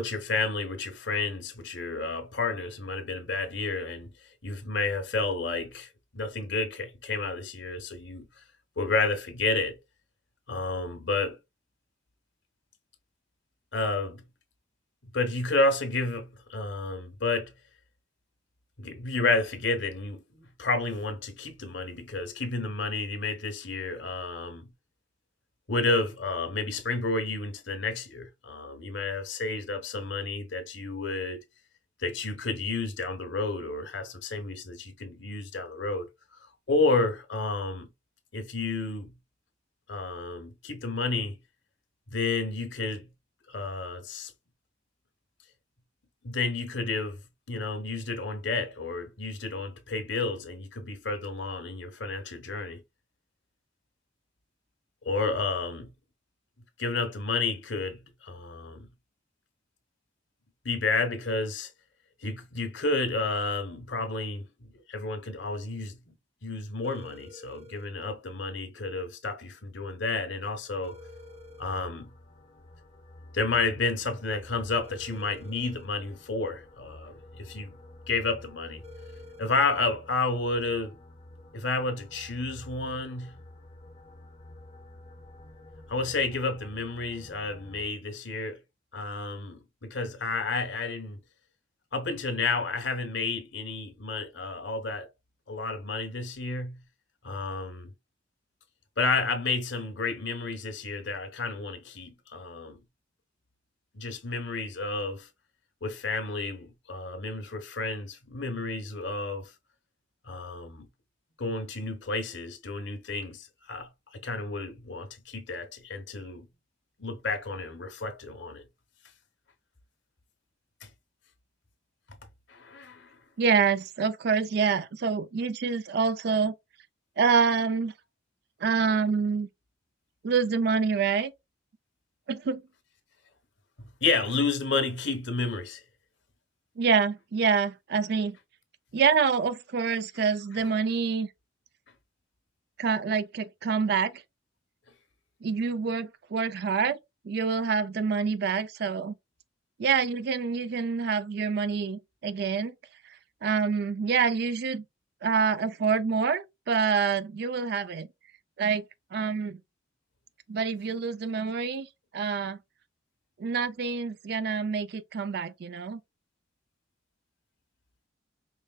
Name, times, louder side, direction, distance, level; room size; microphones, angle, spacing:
voice 1, 0.0-4.1 4.4-8.3 8.8-9.8 10.5-11.4 13.7-14.2 15.0-17.5 18.8-24.7 25.7-31.4 32.0-36.0 36.4-37.9 38.3-39.2 39.9-41.4 42.1-43.1 43.5-44.3 46.2-52.8 55.0-55.9 56.8-58.9 60.6-61.7 62.2-66.0 66.4-71.0 71.6-72.1 73.3-77.8 78.1-78.8 79.4-81.0 81.5-83.4 85.9-88.6 88.9-91.2 91.9-95.1 95.5-96.8 97.2-97.9 99.0-102.8 103.9-105.3 105.8-109.5 110.3-110.9 111.4-116.5 117.0-118.6 120.8-120.9 122.5-123.2 133.8-135.8, left 3 dB, 75° left, 1.1 m, -31 dB
sound 1, 66.8-67.9 70.8-71.9 74.8-75.9 78.8-79.9, left 2 dB, 35° right, 0.8 m, -49 dB
sound 2, 70.8-87.9, left 1 dB, 40° left, 0.7 m, -50 dB
voice 2, 123.4-126.5 127.2-127.9 128.6-129.5 130.2-131.3 132.3-132.6 136.8-138.4 138.9-141.3 142.8-144.1 145.4-147.0 147.2-149.1 149.8-152.7 153.4-154.8 155.2-158.1 158.6-158.8 159.1-159.6 160.5-161.9 162.1-162.6 163.4-166.0, right 5 dB, 60° right, 0.4 m, -26 dB
5.0 x 3.1 x 2.2 m
head